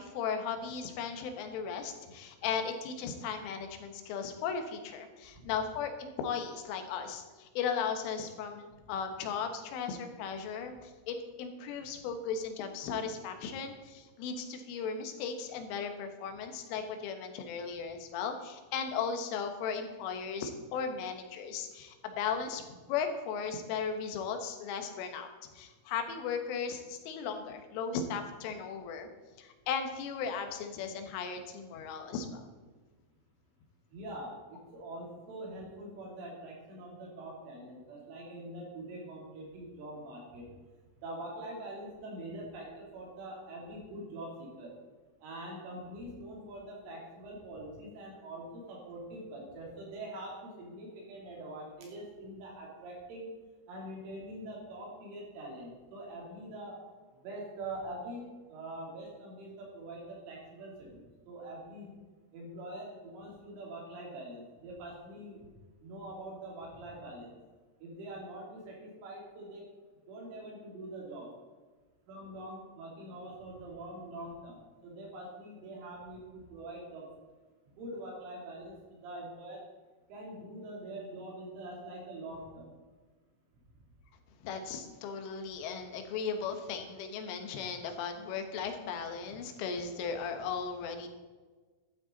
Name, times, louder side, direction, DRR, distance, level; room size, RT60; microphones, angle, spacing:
voice 1, 0.0-22.6 22.9-29.1 29.4-32.4 84.4-91.1, left 6 dB, 85° left, 6 dB, 3.7 m, -36 dB
voice 2, 33.9-40.5 41.0-44.7 45.2-53.3 53.7-56.8 57.2-61.9 62.3-65.5 65.8-67.3 67.8-69.7 70.1-71.3 72.1-77.1 77.7-79.6 80.1-82.7, right 1 dB, 80° right, -3 dB, 5.8 m, -44 dB
12.5 x 12.0 x 4.0 m, 1.4 s
omnidirectional pair, 5.6 m